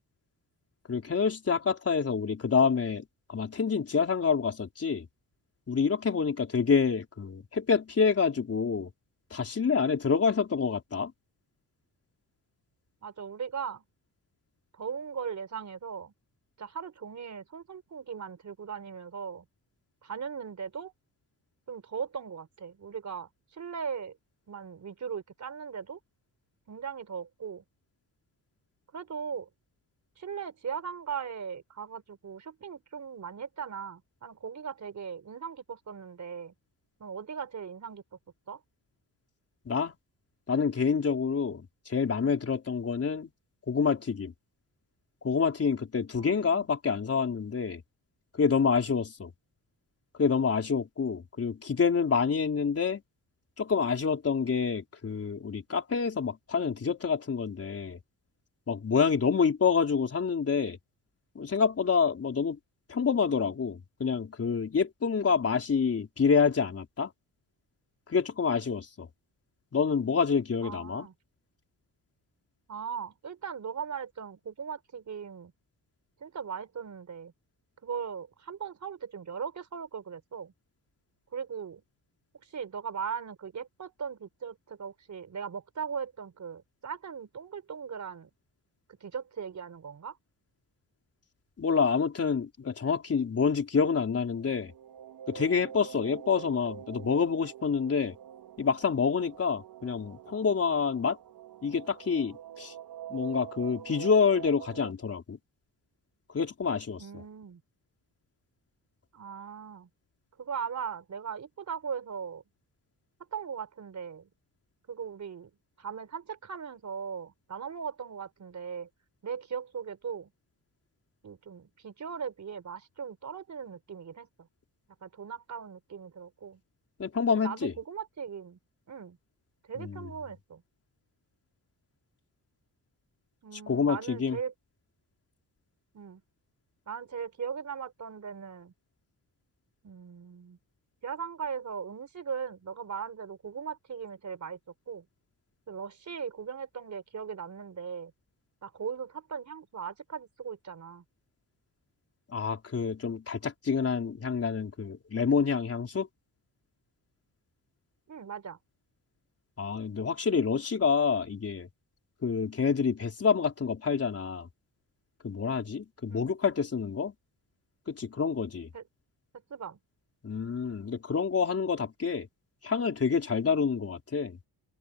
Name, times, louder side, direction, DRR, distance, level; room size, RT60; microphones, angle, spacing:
voice 1, 0.9-5.0 5.7-8.9 9.3-11.1 39.7-39.9 40.5-43.3 43.7-44.3 45.2-47.8 48.3-49.3 50.2-53.0 53.6-58.0 58.7-60.8 61.3-62.6 62.9-67.1 68.1-69.1 69.7-71.1 91.6-94.7 95.3-98.1 98.6-101.2 101.6-102.7 103.1-105.4 106.3-107.0 127.0-127.7 129.8-130.1 133.7-134.4 152.3-156.1 159.6-161.7 162.2-164.5 165.2-167.1 167.9-168.7 170.2-172.3 172.6-174.4, left 5 dB, 35° left, 4.5 m, -27 dB
voice 2, 13.0-13.8 14.7-16.1 16.6-19.4 20.0-20.9 21.7-24.2 24.5-26.0 26.7-27.6 28.9-29.5 30.2-36.5 37.0-38.0 38.5-38.6 46.2-46.6 70.6-71.1 72.7-75.5 76.2-77.3 77.8-80.5 81.3-81.8 82.5-88.3 89.0-90.2 107.0-107.6 109.1-109.9 110.4-112.4 113.3-114.3 114.9-115.5 115.8-118.9 119.2-120.3 121.2-124.5 125.0-126.6 127.3-128.6 128.9-129.2 129.7-130.6 133.4-134.5 135.9-136.2 136.9-138.7 139.8-140.6 141.0-144.6 144.9-145.0 145.7-148.1 148.6-151.0 158.1-158.6 166.1-166.3 168.7-168.8 169.5-169.8, right 7 dB, 45° right, 4.8 m, -38 dB
sound 1, 94.2-104.9, right 10 dB, 70° right, 4.9 m, -45 dB
open air
wide cardioid pair, 160°, 41 cm